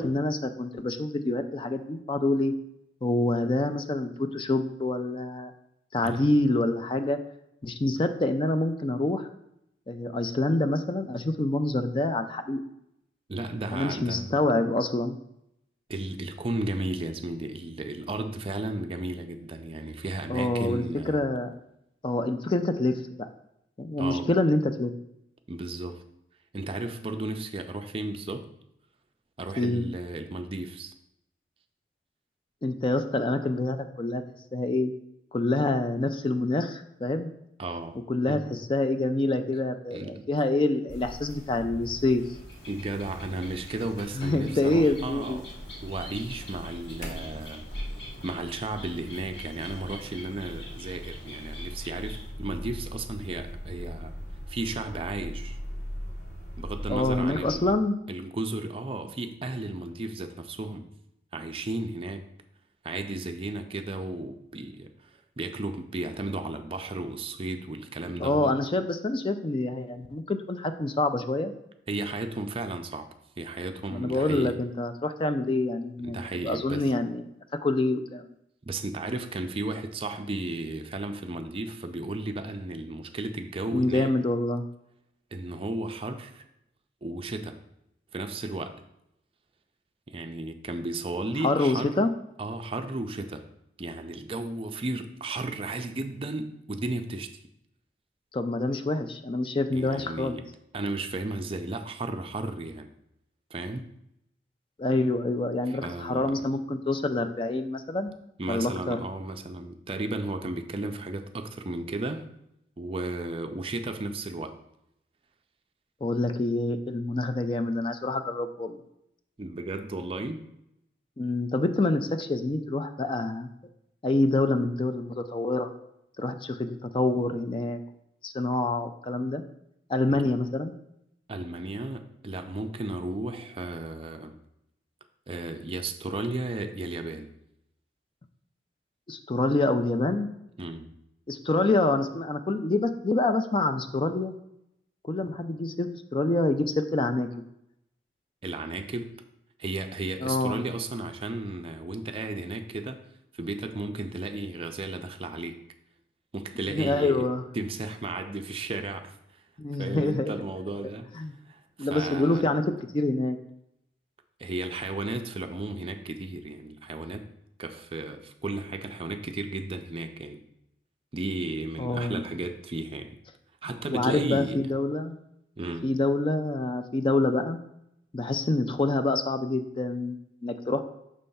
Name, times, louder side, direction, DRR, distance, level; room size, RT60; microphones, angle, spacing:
voice 1, 0.0-2.5 3.0-5.5 5.9-7.2 7.6-9.3 9.9-12.6 13.7-15.2 20.3-21.5 22.0-23.3 23.8-24.9 29.6-29.8 32.6-34.2 34.5-34.9 35.3-37.3 38.1-42.2 44.1-45.4 56.9-58.0 68.2-71.5 73.9-76.2 76.4-77.2 77.6-78.3 83.7-84.7 91.4-92.1 98.3-100.4 104.8-108.1 108.5-109.0 116.0-118.8 121.2-123.5 124.0-125.7 126.2-127.8 128.2-129.4 129.9-130.7 139.1-140.3 141.3-144.3 145.0-147.3 150.2-150.6 156.7-157.4 159.6-160.3 161.1-161.3 161.8-162.6 162.9-163.4 171.8-172.2 173.9-175.2 175.8-177.6 178.1-180.8, left 2 dB, 30° left, 9 dB, 0.4 m, -26 dB
voice 2, 13.3-14.4 15.9-21.2 24.0-24.3 25.5-26.0 26.5-28.5 29.4-30.9 37.6-38.0 38.3-38.6 39.9-40.3 42.7-45.5 45.8-47.7 48.2-54.1 54.5-55.6 56.6-57.7 58.1-60.9 61.3-62.3 62.8-68.5 71.9-73.1 73.4-74.5 76.0-76.9 78.6-84.1 85.3-86.4 87.0-87.6 88.1-88.8 90.1-92.0 92.4-93.5 93.8-97.4 99.7-100.5 100.7-102.9 103.5-103.9 105.7-106.4 108.4-112.3 112.8-114.5 119.4-120.4 130.1-130.2 131.3-134.3 135.3-137.3 140.6-140.9 148.4-149.2 149.6-153.0 153.3-155.6 156.3-157.3 157.5-159.4 159.8-161.1 161.5-162.4 164.4-167.2 167.6-170.4 171.1-173.2 173.6-174.6 175.6-175.9, right 2 dB, 30° right, 7 dB, 0.5 m, -34 dB
sound 1, 40.9-57.7, equal, 45° left, 1.0 m, -40 dB
Bird, 42.2-52.2, left 1 dB, 80° left, 2.0 m, -46 dB
6.3 x 3.3 x 5.4 m, 0.79 s
head